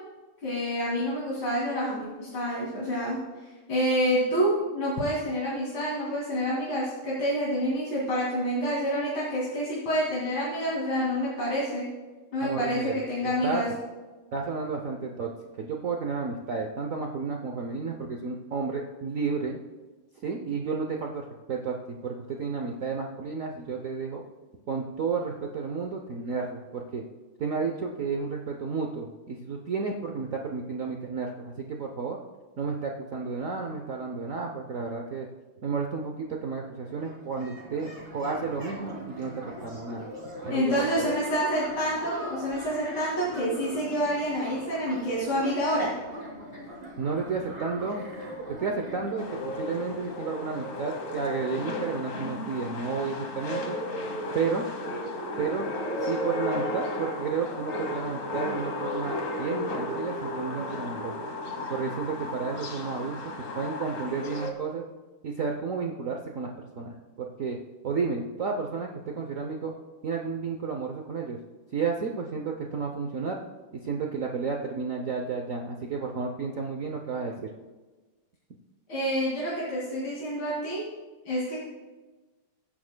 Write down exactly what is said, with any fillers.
que a mí no me gustaba eso de las amistades, o sea, eh, tú no puedes tener amistades, no puedes tener amigas, ¿qué te dije desde un inicio? Y para que me venga a decir ahorita que es que sí puede tener amigas, o sea, no me parece, no me Amor, parece que mira, tenga amigas. estás, estás sonando bastante tóxica. Yo puedo tener amistades, tanto masculinas como femeninas, porque soy un hombre libre, ¿sí? Y yo no te falto el respeto a ti, porque usted tiene amistades masculinas y yo te dejo con todo el respeto del mundo tenerlas, porque usted me ha dicho que es un respeto mutuo, y si tú tienes, porque me está permitiendo a mí tenerlas. Así que por favor, no me esté acusando de nada, no me está hablando de nada, porque la verdad que me molesta un poquito que me haga acusaciones cuando usted hace lo mismo y yo no estoy pasando nada. Así que Entonces usted me está aceptando, usted me está aceptando que sí siguió a alguien a Instagram y que es su amiga ahora. no le estoy aceptando, le estoy aceptando que posiblemente si tenga alguna amistad que agregué, pero no se me pide, no exactamente, pero, pero sí por una amistad, porque creo que no podría amistad de una forma bien sencilla sin ponerse a amor. Porque siento que para eso somos adultos que pueden comprender bien las cosas y saber cómo vincularse con las personas. Porque, o dime, toda persona que usted considera amigo tiene algún vínculo amoroso con ellos. Si es así, pues siento que esto no va a funcionar y siento que la pelea termina ya, ya, ya. Así que por favor piensa muy bien lo que vas a decir. Eh, yo lo que te estoy diciendo a ti es que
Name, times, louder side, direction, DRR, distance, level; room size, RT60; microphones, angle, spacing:
voice 1, 0.4-3.2 3.7-11.9 12.3-13.7 40.5-45.9 78.9-80.8 81.2-81.6, equal, 65° left, -7 dB, 3.2 m, -28 dB
voice 2, 12.4-13.6 14.3-15.3 15.6-19.6 20.2-24.2 24.7-27.0 27.4-32.2 32.6-35.3 35.6-40.0 40.4-41.2 47.0-48.1 48.5-53.8 54.3-54.6 55.4-55.7 56.0-61.1 61.7-64.9 65.2-66.5 66.8-67.6 67.8-69.7 70.0-71.4 71.7-73.4 73.8-77.5, right 5 dB, 65° right, 2 dB, 0.8 m, -32 dB
sound 1, 36.8-51.4, equal, 25° right, 3.2 m, -41 dB
sound 2, 49.2-64.5, left 1 dB, 45° left, 1.3 m, -34 dB
22.0 x 9.6 x 2.2 m, 1.2 s
omnidirectional pair, 2.4 m